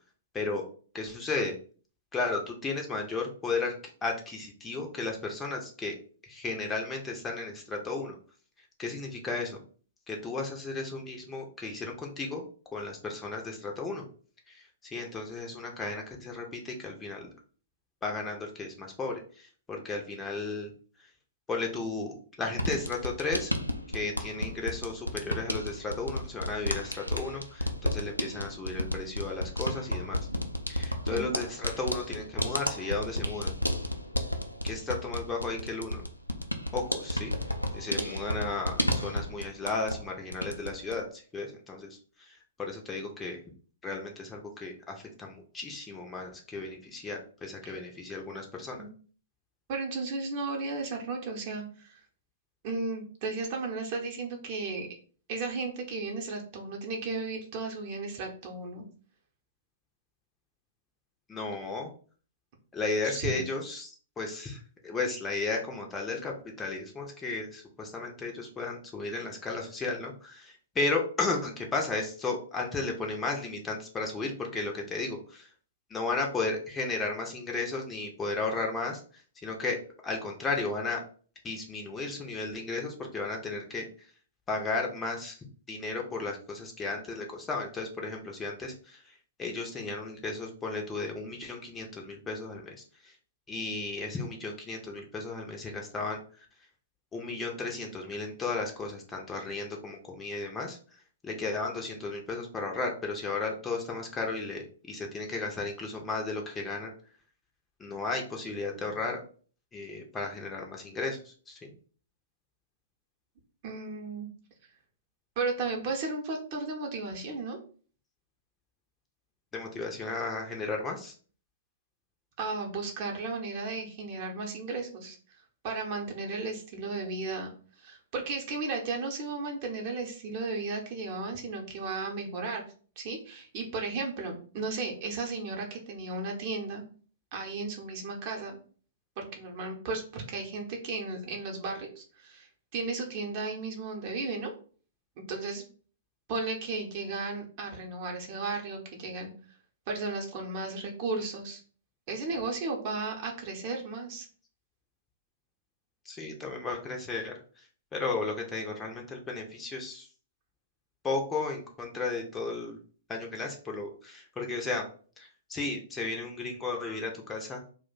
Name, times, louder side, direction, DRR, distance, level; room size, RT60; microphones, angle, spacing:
voice 1, 0.9-1.5 2.1-3.7 4.0-6.0 6.2-8.2 8.6-9.6 10.1-12.4 12.7-14.0 14.5-17.3 18.0-20.7 21.0-21.1 21.5-23.5 23.9-30.2 30.7-33.5 34.6-36.0 36.7-37.3 37.7-43.4 43.8-48.8 61.3-61.9 62.7-75.5 75.9-79.8 80.0-81.0 81.4-83.9 84.5-93.2 93.5-96.5 97.1-106.9 107.8-109.2 109.7-111.7 119.5-121.1 156.1-160.1 161.0-162.8 163.1-164.9 165.2-167.7, left 3 dB, 15° left, 1 dB, 0.5 m, -34 dB
sound 1, 22.5-40.0 40.3-41.0, left 1 dB, 90° left, 0.3 m, -32 dB
voice 2, 31.1-31.4 48.8-48.9 49.7-52.0 52.6-54.9 55.3-58.8 63.0-63.4 113.6-114.3 115.4-117.6 122.4-125.2 125.6-127.5 127.8-132.7 133.0-136.8 137.3-138.6 139.2-144.5 145.3-145.6 146.3-149.3 149.9-151.6 152.1-154.3, right 3 dB, 40° right, 1 dB, 0.7 m, -34 dB
2.4 x 2.1 x 3.8 m, 0.42 s
figure-of-eight pair, 110°, 0 cm